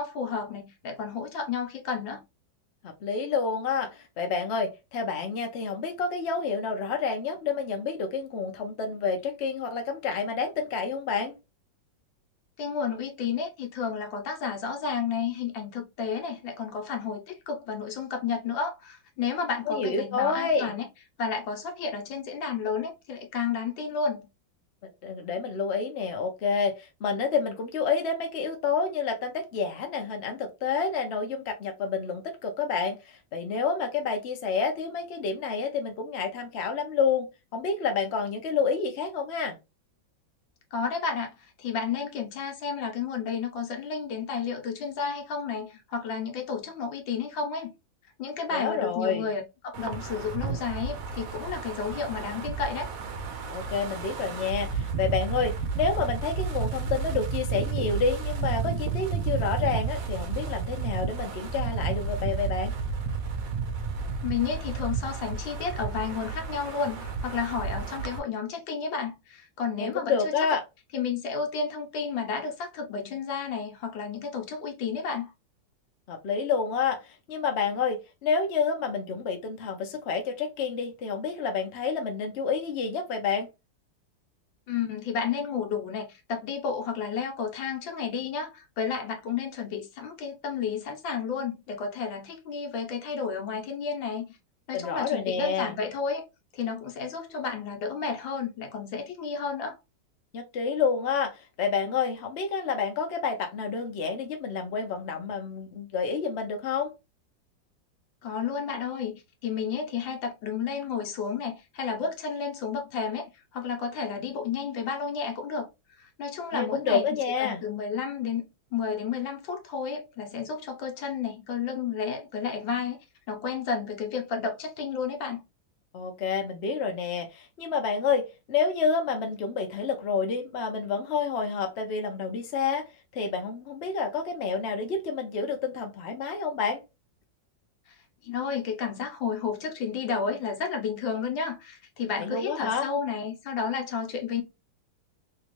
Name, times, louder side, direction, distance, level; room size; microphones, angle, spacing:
voice 1, 0.0-2.2 12.6-20.9 21.2-24.3 40.7-47.7 48.2-52.9 64.2-70.3 70.9-75.3 84.7-94.4 94.7-96.2 96.5-99.8 108.2-115.7 116.0-117.0 117.4-123.0 123.3-125.4 138.2-144.4, left 6 dB, 80° left, 1.6 m, -31 dB
voice 2, 2.8-11.3 19.7-20.7 25.0-37.3 37.5-39.6 48.5-49.3 53.5-62.7 69.8-70.6 76.1-83.5 94.7-95.7 100.3-106.9 116.5-117.6 125.9-132.9 133.1-136.8 142.1-142.9, left 5 dB, 55° left, 0.7 m, -29 dB
Wind, 49.7-68.2, right 5 dB, 65° right, 0.9 m, -32 dB
3.3 x 2.9 x 3.0 m
omnidirectional pair, 2.1 m